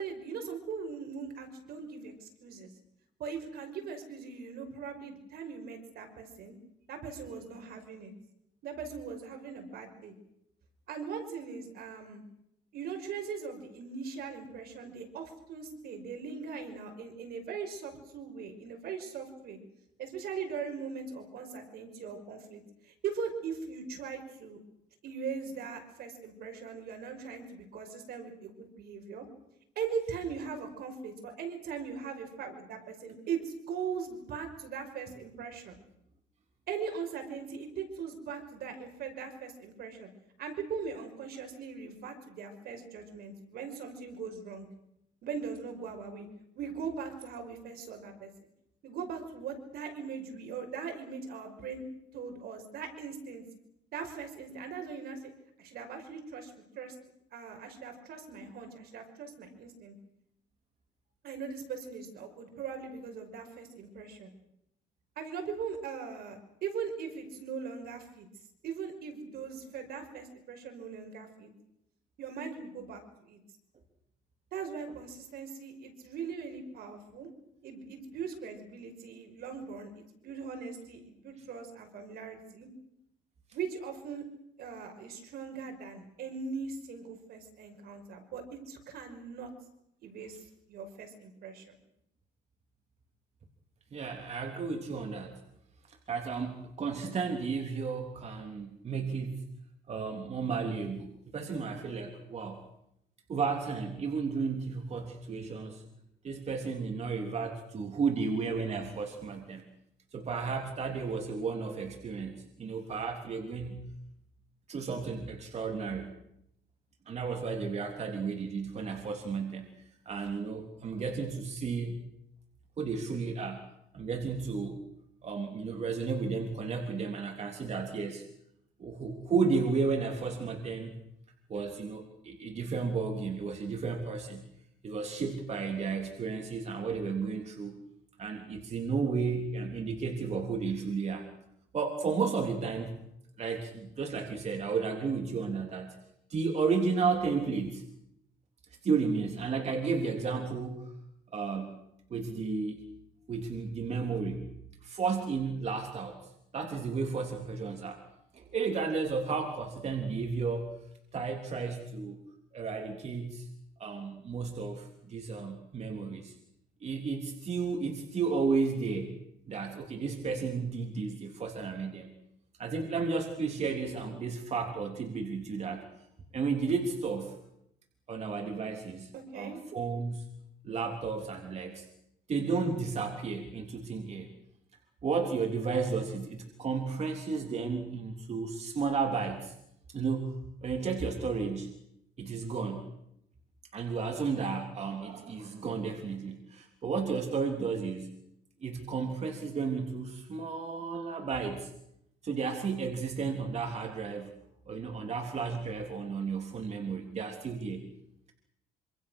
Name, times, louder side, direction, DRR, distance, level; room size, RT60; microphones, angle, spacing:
voice 1, 0.0-2.7 3.2-6.6 6.9-8.1 8.6-10.2 10.9-12.2 12.7-19.6 20.0-24.6 25.0-29.3 29.8-35.8 36.7-40.1 40.4-44.7 45.2-46.3 46.6-48.3 48.8-51.8 52.1-53.4 53.9-55.2 55.6-57.0 57.3-60.0 61.2-64.3 65.2-68.3 68.6-71.5 72.2-73.4 74.5-77.3 77.6-82.7 83.5-84.2 84.6-89.5 90.0-90.4 90.7-91.8 179.1-179.6, right 6 dB, 65° right, 5 dB, 5.7 m, -40 dB
voice 2, 93.9-95.3 95.9-99.4 99.9-102.6 103.3-105.9 106.2-109.6 110.1-113.8 114.7-116.1 117.1-119.7 120.1-122.0 122.8-123.6 123.9-124.8 125.2-128.2 128.8-130.9 131.5-134.4 134.8-137.7 138.2-141.3 141.7-143.0 143.4-145.9 146.3-147.8 148.8-150.9 151.3-151.7 152.1-152.8 153.3-154.5 154.8-156.2 156.5-158.0 158.3-160.7 161.1-162.2 162.5-163.5 163.8-166.3 166.8-169.2 169.5-172.1 172.6-175.9 176.3-177.4 178.1-180.3 180.6-181.9 182.3-184.3 185.0-189.5 189.9-191.7 192.2-192.9 193.7-198.1 198.6-201.7 202.2-204.3 204.7-207.9, right 5 dB, 40° right, 3 dB, 3.5 m, -33 dB
26.5 x 26.0 x 6.5 m, 0.78 s
cardioid pair, 110°, 17 cm